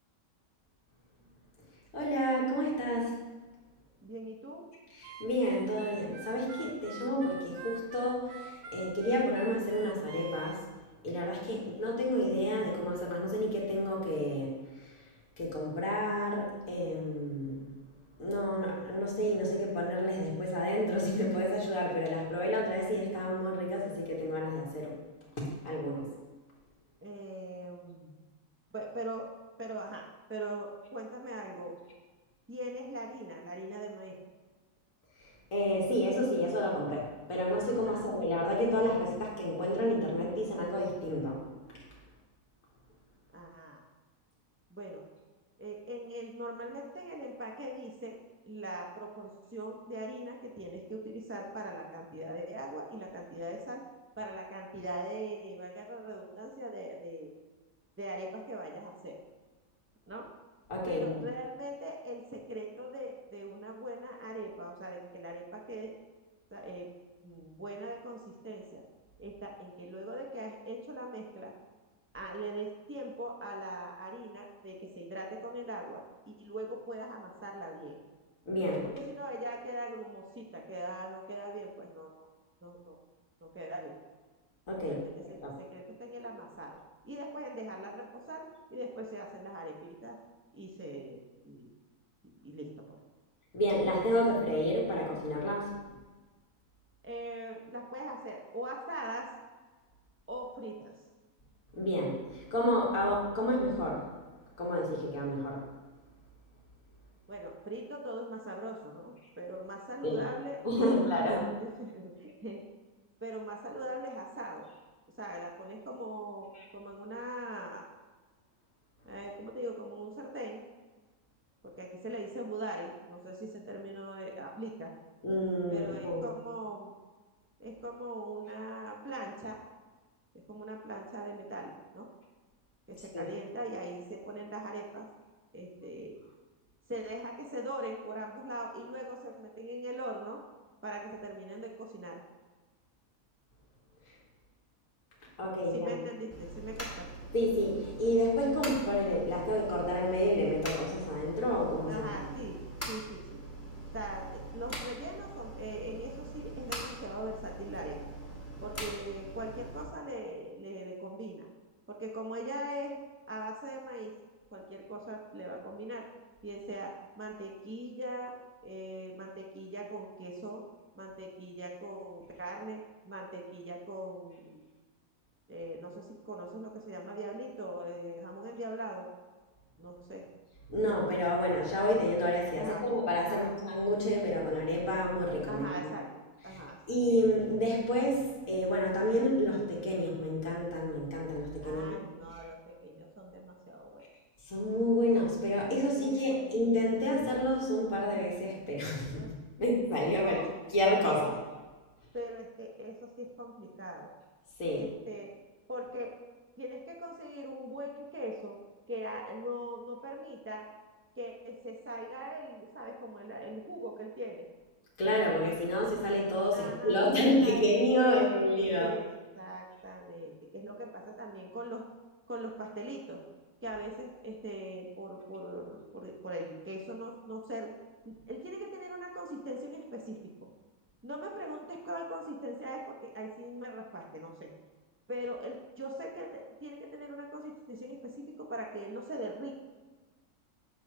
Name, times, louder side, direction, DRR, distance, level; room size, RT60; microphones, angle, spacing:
voice 1, 1.9-3.2 4.9-10.6 11.0-15.0 15.4-17.7 18.2-25.0 25.4-26.1 35.5-41.4 60.7-61.2 78.5-78.8 84.7-85.0 85.4-85.5 93.5-96.0 101.7-104.1 104.6-105.6 110.0-110.2 110.6-111.4 116.6-116.7 125.2-126.2 133.1-133.2 145.4-146.0 147.3-152.3 180.7-185.9 186.5-186.6 186.9-192.0 194.5-200.4 200.7-201.3 204.6-204.8 215.0-218.9, equal, 70° left, -4 dB, 1.8 m, -30 dB
voice 2, 4.0-4.7 11.5-11.9 27.0-28.2 28.7-29.3 29.6-30.0 30.3-31.7 32.5-34.2 37.9-38.1 43.3-43.8 44.7-45.0 45.6-48.2 48.5-53.8 54.2-57.3 58.0-59.2 60.1-60.3 60.9-65.9 66.5-66.9 67.2-68.8 69.2-71.5 72.1-78.0 78.8-82.3 82.6-83.0 83.4-83.9 84.9-86.8 87.0-88.4 88.7-90.2 90.5-91.7 92.2-93.0 97.0-99.3 100.3-100.9 107.3-111.2 111.6-112.6 113.2-114.6 115.2-116.5 116.7-117.9 119.0-120.6 121.6-124.9 125.7-126.9 127.6-129.6 130.5-132.1 132.9-135.1 135.5-136.2 136.9-140.4 140.8-142.2 145.7-147.1 151.9-152.6 152.9-153.4 153.9-158.0 158.6-161.5 161.9-163.0 163.3-164.1 164.5-166.1 166.4-168.3 168.6-170.6 170.9-174.6 175.5-179.1 179.8-180.2 182.5-182.8 183.2-183.6 185.4-186.1 186.4-186.8 191.6-194.0 195.8-196.6 199.1-199.3 200.1-200.5 201.0-201.4 202.1-204.1 204.7-205.3 205.7-206.1 206.6-208.6 208.9-210.6 211.2-214.5 216.5-219.1 219.4-221.8 222.3-223.2 223.6-227.7 228.0-230.2 231.0-234.5 235.1-238.1 238.4-239.5, right 1 dB, 15° right, 0 dB, 0.6 m, -41 dB
Harmonica, 5.0-10.6, right 5 dB, 60° right, 0.7 m, -46 dB
sound 1, 146.3-159.8, right 1 dB, 10° left, 1.0 m, -43 dB
7.0 x 3.1 x 5.9 m, 1.3 s
omnidirectional pair, 1.5 m